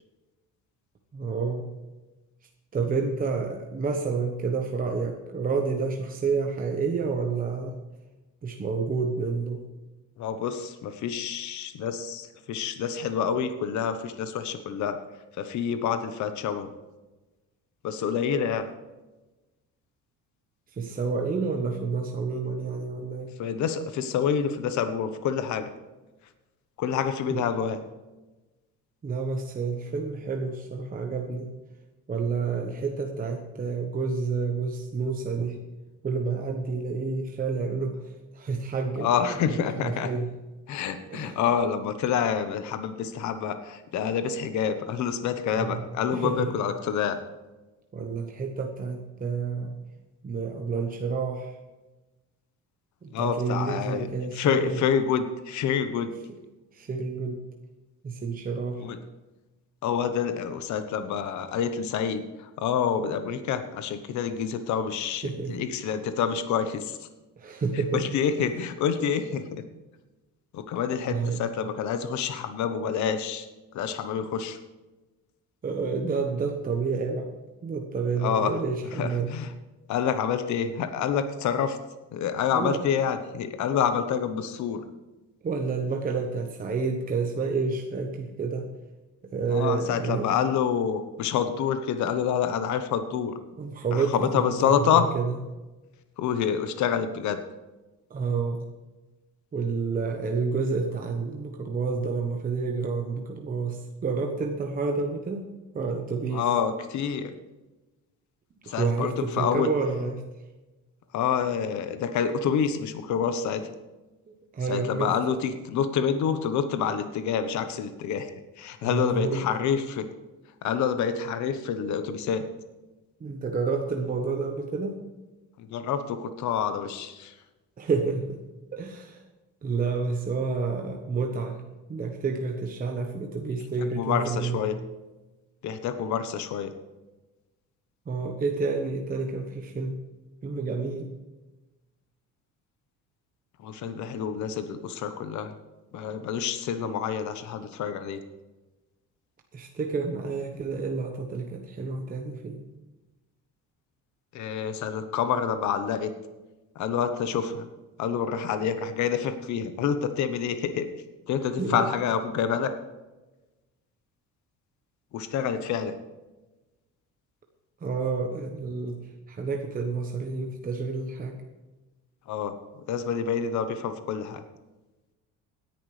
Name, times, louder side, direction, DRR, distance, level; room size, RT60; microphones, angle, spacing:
voice 1, 1.1-1.7 2.7-7.8 8.4-9.6 20.7-23.3 27.3-27.4 29.0-31.5 32.1-35.6 36.0-39.1 39.5-40.3 41.1-41.4 45.5-45.8 46.1-46.4 47.9-49.7 50.2-51.6 53.0-54.8 56.3-56.4 56.7-57.4 58.0-58.9 65.2-65.6 67.4-68.1 68.4-68.5 71.0-71.4 75.6-77.3 77.6-79.3 82.5-82.8 85.4-88.7 89.3-90.3 93.6-95.3 98.1-98.6 99.5-105.5 105.7-106.5 108.6-110.1 114.5-115.2 118.8-119.5 123.2-125.0 127.8-128.4 128.7-129.2 129.6-131.6 131.9-134.6 138.1-140.0 140.4-141.1 149.5-152.6 161.6-161.7 167.8-169.0 169.3-171.4, right 4 dB, 25° right, 3 dB, 1.0 m, -29 dB
voice 2, 10.2-15.0 15.4-16.7 17.8-18.7 23.4-25.7 26.8-27.8 39.0-40.1 40.7-47.2 53.1-54.1 54.3-56.1 58.8-59.0 59.8-67.1 67.9-69.6 70.5-73.5 73.7-74.6 78.2-78.5 79.0-79.5 79.9-81.8 82.1-84.9 89.5-93.3 93.9-95.1 96.2-97.4 106.3-107.3 108.6-109.7 111.1-113.7 114.7-120.1 120.6-122.4 125.6-127.3 133.9-134.7 135.6-136.7 143.6-145.5 145.9-148.2 154.3-156.1 156.7-157.6 158.0-160.9 161.3-162.7 165.1-165.9 172.3-174.4, left 7 dB, 60° left, 9 dB, 1.0 m, -27 dB
17.5 x 10.5 x 3.3 m, 1.1 s
cardioid pair, 140°, 32 cm